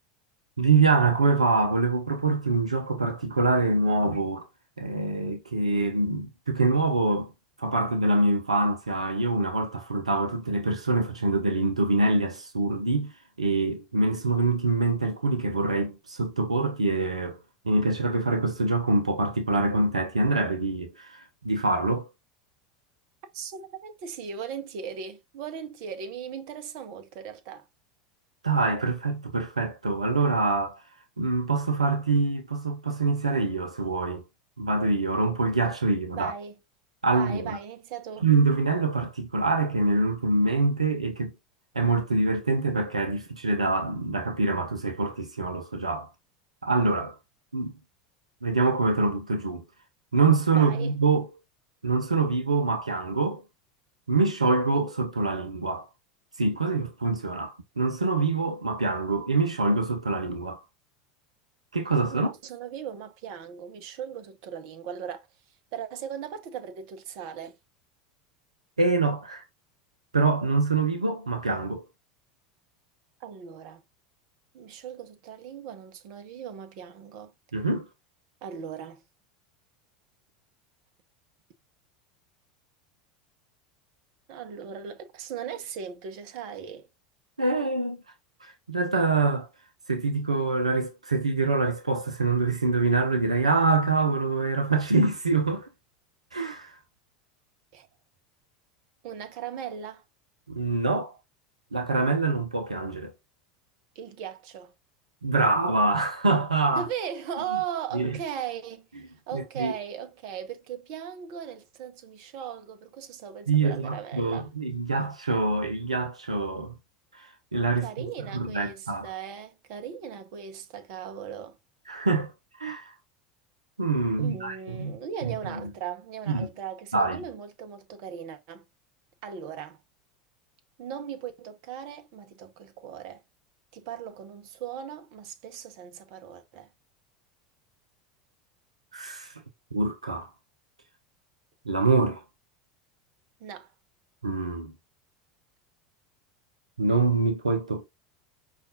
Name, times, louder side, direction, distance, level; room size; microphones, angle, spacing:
voice 1, 0.6-4.5 4.8-7.3 7.6-13.1 13.4-17.4 17.6-22.1 28.4-30.8 31.2-34.2 34.6-36.3 37.0-37.6 38.2-41.3 41.7-46.1 46.6-47.2 47.5-47.7 48.4-49.6 50.1-51.3 51.8-53.4 54.1-55.8 56.4-60.6 61.7-62.3 68.8-69.4 70.1-71.8 77.5-77.9 87.4-88.0 88.4-89.5 89.9-95.7 96.3-96.7 100.5-101.1 101.7-103.1 105.2-106.8 107.9-108.2 109.3-109.7 113.5-116.7 117.1-119.1 121.9-122.3 122.6-122.9 123.8-124.9 125.2-125.3 125.6-125.7 126.3-126.5 126.9-127.2 138.9-139.3 139.7-140.3 141.6-142.2 144.2-144.7 146.8-147.8, right 3 dB, 90° right, 0.6 m, -25 dB
voice 2, 23.3-27.7 36.1-36.6 37.0-38.3 50.5-51.0 62.1-67.6 73.2-73.8 74.5-77.3 78.4-79.0 84.3-86.9 97.7-97.9 99.0-100.0 103.9-104.7 106.7-108.9 109.3-114.5 117.8-121.6 124.2-128.6 129.2-129.8 130.8-133.2 133.7-136.7 143.4-143.7, right 8 dB, 55° right, 0.7 m, -38 dB
5.2 x 2.4 x 2.7 m
figure-of-eight pair, 80°, 3 cm